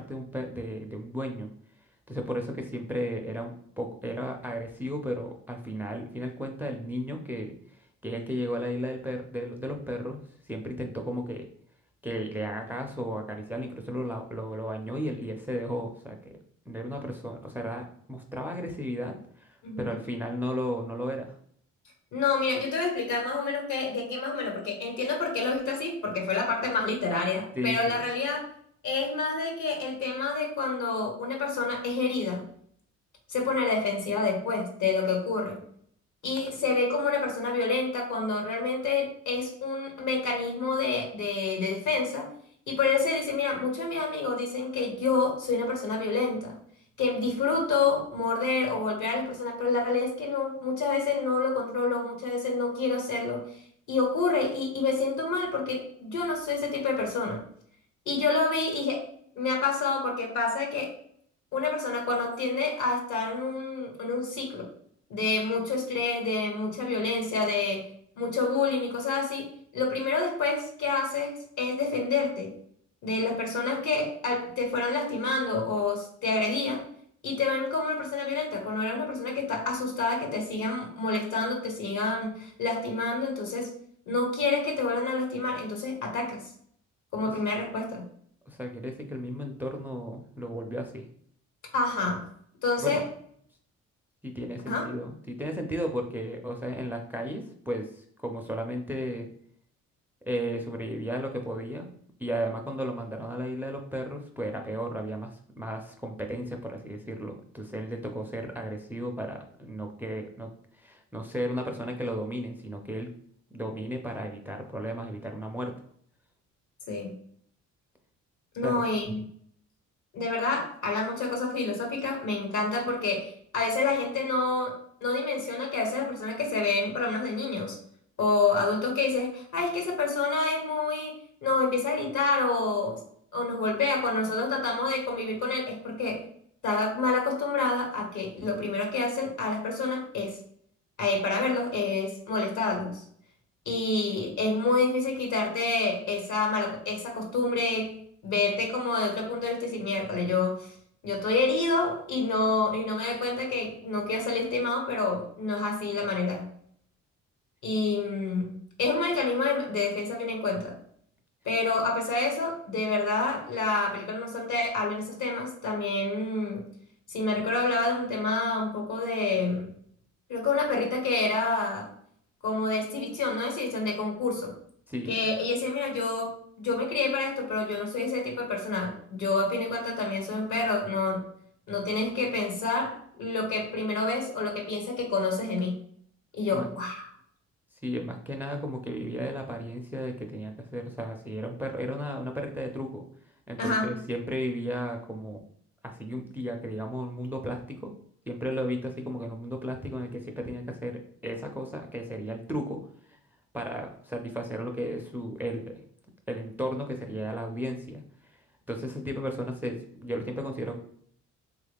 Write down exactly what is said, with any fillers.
de un, de, de un dueño. Entonces por eso que siempre era un poco, era agresivo, pero al final, al final de cuentas, el niño que, que es el que llegó a la isla del per, de, de los perros, siempre intentó como que, que le haga caso o acariciarlo, incluso lo, lo, lo bañó y él, y él se dejó. O sea que era una persona, o sea, era, mostraba agresividad, uh-huh. pero al final no lo, no lo era. No, mira, yo te voy a explicar más o menos qué, de qué más o menos, porque entiendo por qué lo viste así, porque fue la parte más literaria, sí. Pero la realidad es más de que el tema de cuando una persona es herida, se pone a la defensiva después de lo que ocurre. Y se ve como una persona violenta cuando realmente es un mecanismo de, de, de defensa. Y por eso se dice, mira, muchos de mis amigos dicen que yo soy una persona violenta, que disfruto morder o golpear a las personas, pero la realidad es que no, muchas veces no lo controlo, muchas veces no quiero hacerlo. Y ocurre, y, y me siento mal porque yo no soy ese tipo de persona. Y yo lo vi y dije, me ha pasado porque pasa que una persona cuando tiende a estar en un, en un ciclo de mucho estrés, de mucha violencia, de mucho bullying y cosas así, lo primero después que haces es defenderte de las personas que te fueron lastimando o te agredían y te ven como una persona violenta, cuando eres una persona que está asustada, que te sigan molestando, te sigan lastimando, entonces no quieres que te vuelvan a lastimar, entonces atacas. Como primera respuesta. O sea, quiere decir que el mismo entorno lo volvió así. Ajá. Entonces... Bueno, sí tiene sentido. Ajá. Sí tiene sentido porque, o sea, en las calles, pues, como solamente eh, sobrevivía lo que podía, y además cuando lo mandaron a la isla de los perros, pues era peor, había más, más competencia, por así decirlo. Entonces él le tocó ser agresivo para no, que, no, no ser una persona que lo domine, sino que él domine para evitar problemas, evitar una muerte. Sí. No, y de verdad, hablan muchas cosas filosóficas, me encanta porque a veces la gente no, no dimensiona que a veces las personas que se ven, por lo menos de niños, o adultos que dicen, ay, es que esa persona es muy, nos empieza a gritar o, o nos golpea cuando nosotros tratamos de convivir con él, es porque está mal acostumbrada a que lo primero que hacen a las personas es, eh, para verlos, es molestarlos. Y es muy difícil quitarte esa, mal, esa costumbre, verte como de otro punto de vista y decir, miércoles, yo, yo estoy herido y no, y no me doy cuenta que no quiero salir lastimado, pero no es así la manera. Y mm, es un mecanismo de, de defensa bien en cuenta. Pero a pesar de eso, de verdad, la película no solamente habla de esos temas, también, si me recuerdo, hablaba de un tema un poco de, creo que una perrita que era... como de exhibición, no de exhibición, de concurso. Sí. Que ella decía, mira, yo, yo me crié para esto, pero yo no soy ese tipo de persona. Yo, a fin de cuentas, también soy un perro. No, no tienes que pensar lo que primero ves o lo que piensas que conoces de mí. Y yo, wow. Sí, más que nada como que vivía de la apariencia de que tenía que hacer, o sea, si era un perro, era una, una perrita de truco. Entonces Ajá. siempre vivía como así un día que digamos un mundo plástico. Siempre lo he visto así como que en un mundo plástico en el que siempre tenía que hacer esa cosa que sería el truco para satisfacer lo que es su, el, el entorno que sería la audiencia. Entonces ese tipo de personas se, yo siempre considero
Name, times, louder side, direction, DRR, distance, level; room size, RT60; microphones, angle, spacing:
voice 1, 0.0-1.5 2.1-11.4 12.0-16.2 16.7-21.3 27.6-28.0 87.2-87.4 88.5-91.1 92.8-93.0 94.2-99.3 100.3-101.9 102.2-110.5 110.8-113.1 113.5-115.7 118.6-118.7 174.9-175.1 186.5-186.7 187.8-193.0 193.5-195.4 195.8-197.9 198.3-202.8 203.1-203.2 203.5-205.8 206.3-208.0 208.7-210.7, equal, 5° right, 3 dB, 0.4 m, -34 dB
voice 2, 19.6-20.0 22.1-28.5 28.8-32.5 33.3-35.6 36.2-42.3 42.7-46.6 47.0-53.6 53.9-57.4 58.1-59.0 59.4-60.9 61.5-64.7 65.1-67.9 68.2-72.5 73.0-76.9 77.2-83.7 84.1-86.4 87.1-88.0 91.7-92.3 92.6-93.0 94.7-94.9 116.9-117.1 118.5-119.2 120.1-127.8 128.2-133.0 133.3-136.2 136.6-140.4 141.0-143.0 143.6-150.7 151.0-156.5 157.6-158.5 158.8-160.8 161.4-166.6 167.1-169.7 170.3-171.9 172.4-174.5 175.1-181.2 181.7-185.8 186.3-187.0 193.6-194.0, left 3 dB, 75° left, 1 dB, 1.2 m, -28 dB
3.2 x 2.4 x 3.3 m, 0.63 s
cardioid pair, 90°, 30 cm